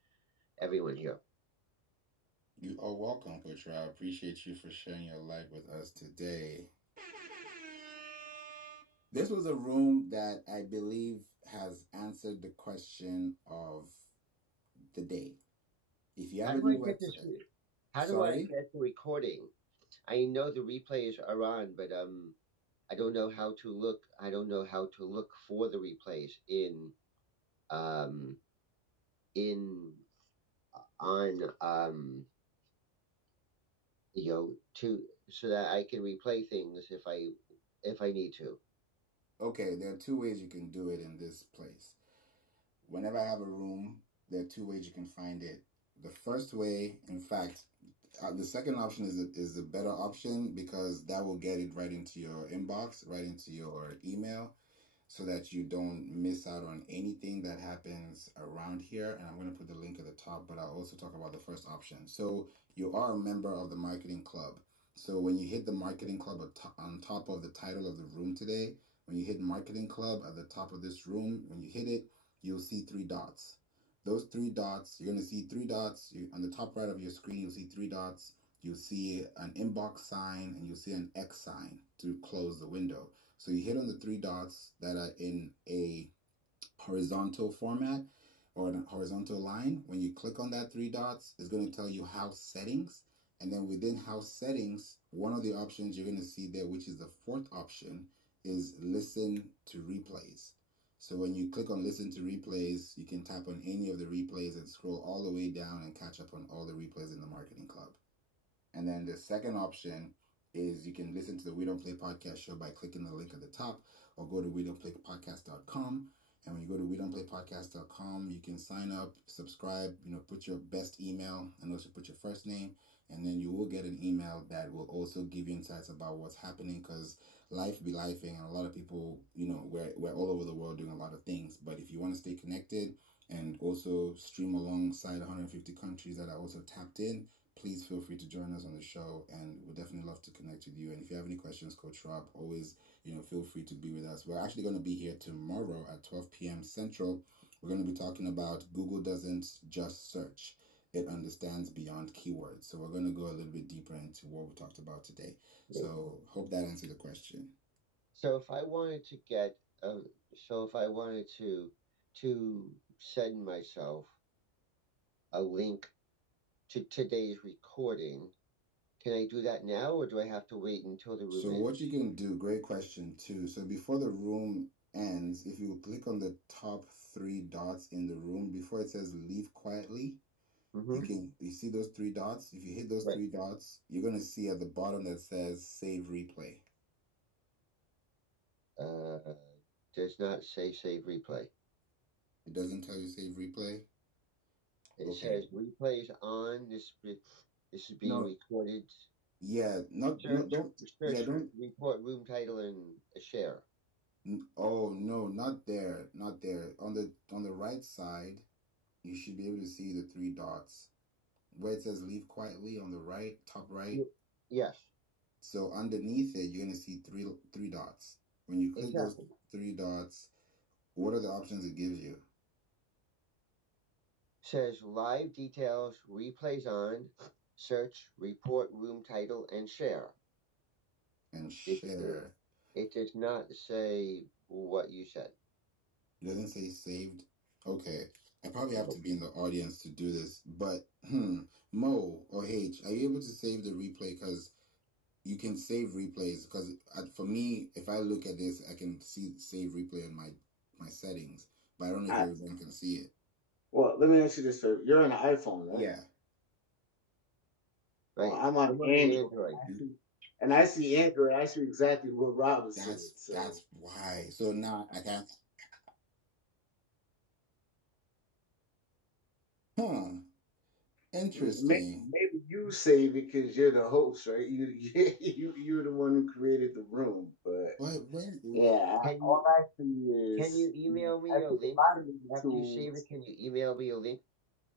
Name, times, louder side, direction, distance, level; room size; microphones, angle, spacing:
voice 1, 0.6-1.2 16.4-17.4 17.9-19.5 20.1-22.3 22.9-26.9 27.7-28.4 29.3-30.0 30.7-32.2 34.1-37.4 37.8-38.5 155.7-155.9 158.2-159.5 159.8-160.1 160.3-161.7 162.1-162.7 163.0-164.0 165.3-165.8 166.7-168.3 169.0-171.6 180.7-181.1 183.0-183.2 188.8-189.6 189.9-191.5 195.0-197.4 197.7-199.1 200.2-200.4 201.0-203.6 213.9-214.1 214.5-214.8 218.8-219.1 224.4-227.3 227.6-230.1 231.7-232.2 232.7-234.2 234.5-235.3 238.7-238.9 258.2-258.4 258.7-259.6 279.0-279.4 280.4-281.8 282.3-284.2, right 6 dB, 90° right, 1.1 m, -37 dB
voice 2, 2.6-6.7 7.0-13.9 14.8-15.4 16.2-17.3 18.0-18.5 39.4-42.3 42.9-44.0 44.3-45.6 46.0-64.6 65.0-68.8 69.1-72.1 72.4-73.5 74.0-78.3 78.6-86.1 86.8-93.0 93.4-98.1 98.4-100.5 101.0-107.9 108.7-110.1 110.5-116.1 116.4-137.3 137.6-157.5 171.3-174.7 174.9-180.2 180.9-186.6 192.5-193.9 195.0-195.5 198.0-198.3 199.4-200.7 201.1-201.5 204.2-208.4 209.0-210.9 211.5-214.0 215.4-218.1 218.5-219.1 219.5-220.3 221.0-222.2 231.3-232.3 236.2-237.2 237.6-244.5 245.2-250.4 250.8-251.4 251.8-253.1 255.7-256.1 259.7-259.8 262.8-265.2 269.8-270.3 271.1-272.0 277.8-278.7, right 2 dB, 10° right, 0.7 m, -40 dB
voice 3, 253.7-255.8 258.2-259.2 259.5-259.9 260.4-263.5 271.4-277.8 278.5-280.5 280.9-281.4 281.8-282.8, left 2 dB, 70° left, 1.4 m, -29 dB
4.4 x 2.6 x 2.3 m
omnidirectional pair, 1.3 m